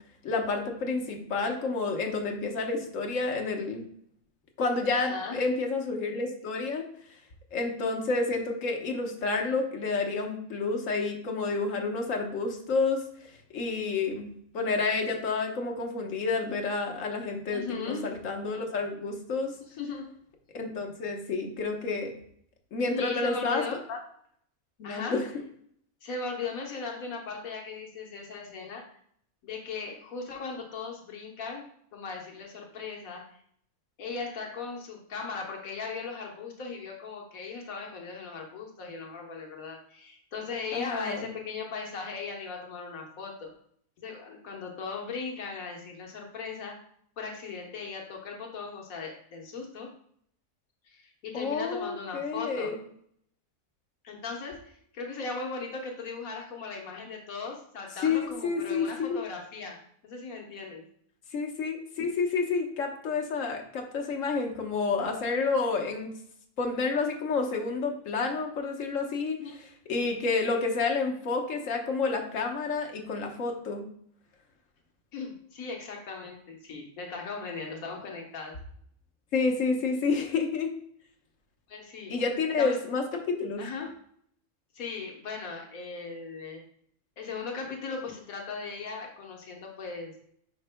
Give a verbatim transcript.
la parte principal, como en donde empieza la historia, en el, cuando ya Ajá. empieza a surgir la historia. Entonces siento que ilustrarlo le daría un plus ahí, como dibujar unos arbustos y poner a ella toda como confundida al ver a, a la gente tipo Ujú. saltando de los arbustos. Entonces sí, creo que mientras Y me lo se me estabas olvidó, contando, ajá, se me olvidó mencionarte una parte ya que dices de esa escena, de que justo cuando todos brincan, como a decirle sorpresa, ella está con su cámara, porque ella vio los arbustos y vio como que ellos estaban escondidos en los arbustos y en los árboles, ¿verdad? Entonces ella a ese ajá, pequeño paisaje, ella le iba a tomar una foto. Entonces, cuando todos brincan a decirle sorpresa, por accidente ella toca el botón, o sea, de- del susto, y termina tomando ok. una foto. Entonces, creo que sería muy bonito que tú dibujaras como la imagen de todos saltando Sí, como, sí, pero en sí, una sí. fotografía. No sé si me entiendes. Sí, sí, sí, sí, sí, sí, capto esa, capto esa imagen, como hacerlo en, ponerlo así como segundo plano, por decirlo así, Ujú. y que lo que sea el enfoque sea como la cámara y con la foto. Sí, exactamente, sí, me estás comprendiendo, estamos conectadas. Sí, sí, sí, sí. Pues ¿Y sí, ya tienes también, más capítulos? ajá, sí, bueno, el, el segundo capítulo pues se trata de ella conociendo pues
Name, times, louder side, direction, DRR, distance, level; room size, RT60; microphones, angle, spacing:
voice 1, 0.2-3.9 4.6-6.8 7.5-13.0 13.5-14.3 14.5-19.5 20.5-22.1 22.7-23.6 23.9-24.0 24.8-25.2 40.7-41.2 51.3-52.8 58.0-59.2 61.3-66.1 66.6-69.4 69.9-73.8 79.3-80.7 82.1-83.6, left 4 dB, 70° left, 2 dB, 1.4 m, -29 dB
voice 2, 5.1-5.4 17.5-18.1 19.8-20.2 22.9-23.8 24.8-25.3 26.0-28.8 29.4-31.6 31.9-33.3 34.0-43.5 44.0-46.8 47.2-49.9 50.9-52.8 54.0-59.8 60.0-60.8 69.4-69.5 75.1-78.6 81.7-82.1 82.6-82.8 83.6-84.0 84.7-86.6 87.2-90.1, left 4 dB, 85° left, 1 dB, 1.5 m, -38 dB
8.7 x 5.4 x 2.2 m, 0.65 s
omnidirectional pair, 1.4 m